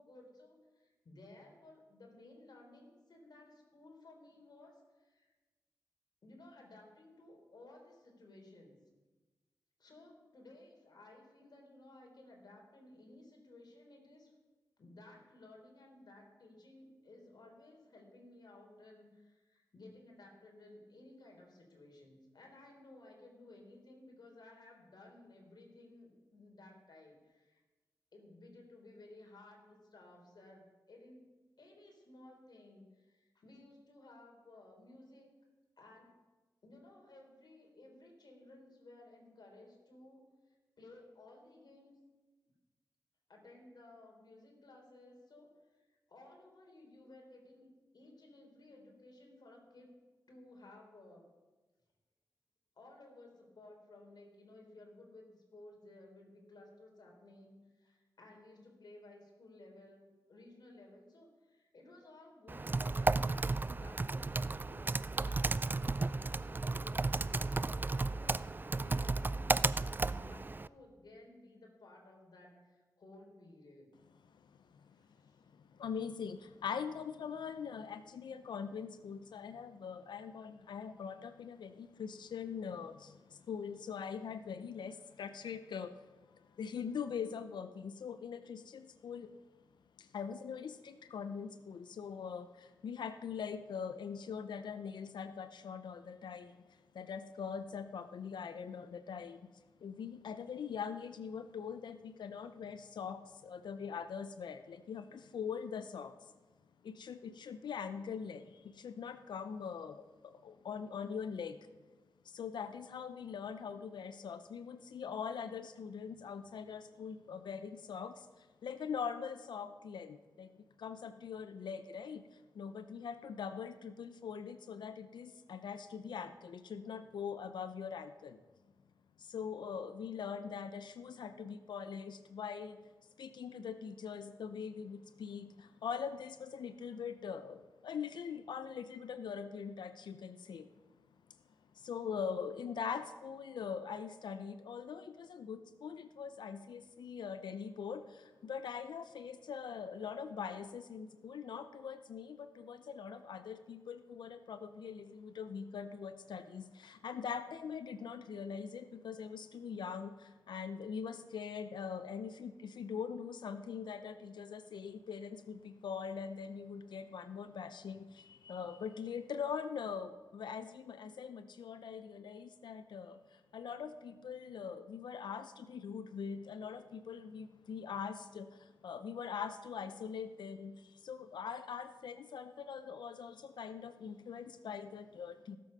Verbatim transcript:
good. So there, what the main learnings in that school for me was, you know, adapting to all the situations. So today, if I feel that, you know, I can adapt in any situation, it is that learning and that teaching is always helping me out and getting adapted in any kind of situations. And I know I can do anything because I have done everything that time. It, be it to be very hard stuffs or any any small thing. We used to have uh, music, and you know, every every childrens were encouraged to play all the games, attend the music classes. So all over you you were getting each and every education for a kid to have uh, all over support from, like, you know, if you're good with sports, there will be clusters happening, and we used to play by school level, regional level. So it was all good for us, and we used to learn so many sports games and games. So I want to again be the part of that whole period. Amazing. I come from an uh, actually a convent school, so I have uh, I am born, I have brought up in a very Christian uh, school. So I had very less touch with uh, the Hindu ways of working. So in a Christian school, I was in a very strict convent school, so uh, we had to like uh, ensure that our nails are cut short all the time, that our skirts are properly ironed all the time. We at a very young age we were told that we cannot wear socks uh, the way others wear. Like you have to fold the socks. It should it should be ankle length. It should not come uh, on on your leg. So that is how we learned how to wear socks. We would see all other students outside our school uh, wearing socks like a normal sock length, like it comes up to your leg, right? No, but we have to double, triple fold it so that it is attached to the ankle. It should not go above your ankle. So uh, we learned that the shoes had to be polished while speaking to the teachers, the way we would speak. All of this was a little bit, uh, a little on a little bit of European touch, you can say. So uh, in that school, uh, I studied. Although it was a good school, it was I C S E uh, Delhi board, but I have faced a lot of biases in school, not towards me, but towards a lot of other people who were probably a little bit of weaker towards studies. And that time I did not realize it because I was too young and we were scared. Uh, and if you if you don't do something that our teachers are saying, parents would be called, and then we would get one more bashing. Uh, but later on, uh, as we as I matured, I realized that uh, a lot of people uh, we were asked to be rude with. A lot of people we we asked uh, we were asked to isolate them. So our our friend circle was also kind of influenced by the uh, teacher.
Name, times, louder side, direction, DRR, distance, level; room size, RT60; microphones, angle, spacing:
voice 1, 0.0-5.3 6.2-8.8 9.8-14.3 14.8-27.6 28.1-35.3 35.8-36.2 36.6-42.0 43.3-47.7 47.9-49.9 50.3-51.3 52.8-73.9 74.7-75.4, left 2 dB, 70° left, 1 dB, 3.5 m, -57 dB
Typing, 62.5-70.7, right 3 dB, 25° right, 0.3 m, -34 dB
voice 2, 74.3-75.0 75.5-89.4 90.0-99.5 99.8-106.3 106.8-111.7 112.2-128.4 129.2-132.9 133.2-140.7 141.7-185.6, left 6 dB, 85° left, 12 dB, 0.5 m, -43 dB
16.5 x 7.7 x 5.4 m, 1.2 s
cardioid pair, 50°, 7 cm